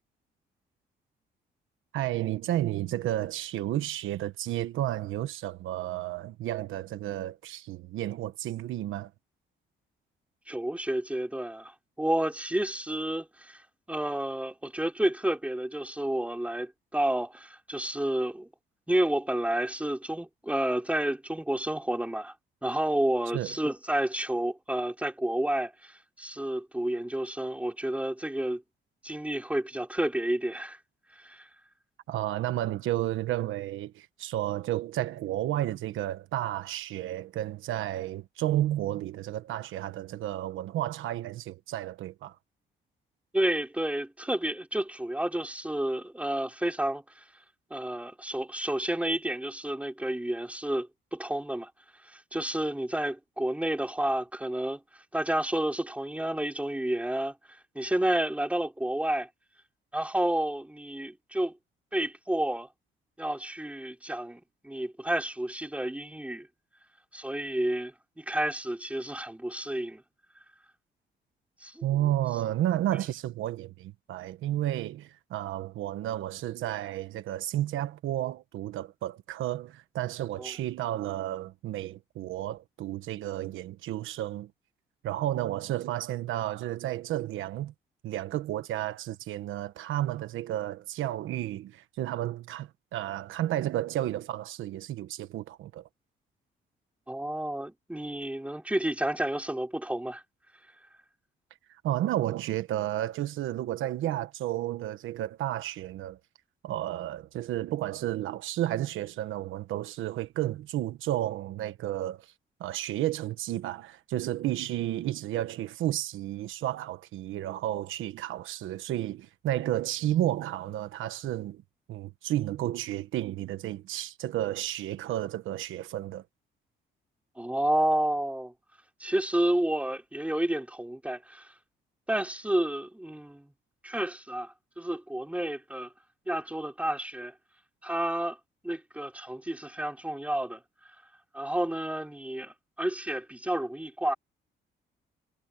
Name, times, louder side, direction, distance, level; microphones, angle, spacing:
voice 1, 1.9-9.1 23.3-23.5 32.1-42.3 71.8-84.5 85.0-87.7 88.0-95.9 101.8-106.2 106.6-112.3 112.6-121.6 121.9-126.2, right 13 dB, 85° right, 1.2 m, -32 dB
voice 2, 10.5-13.6 13.9-18.5 18.9-22.3 22.6-28.6 29.0-30.8 31.1-31.5 43.3-47.2 47.7-51.7 52.0-59.3 59.9-61.5 61.9-62.7 63.2-66.5 67.1-70.0 71.6-71.9 80.4-80.5 97.1-100.2 127.4-128.5 129.0-131.5 132.1-133.5 133.8-135.9 136.3-137.3 137.8-138.4 138.6-140.6 141.3-144.1, right 1 dB, 5° right, 5.2 m, -30 dB
cardioid pair, 90°, 20 cm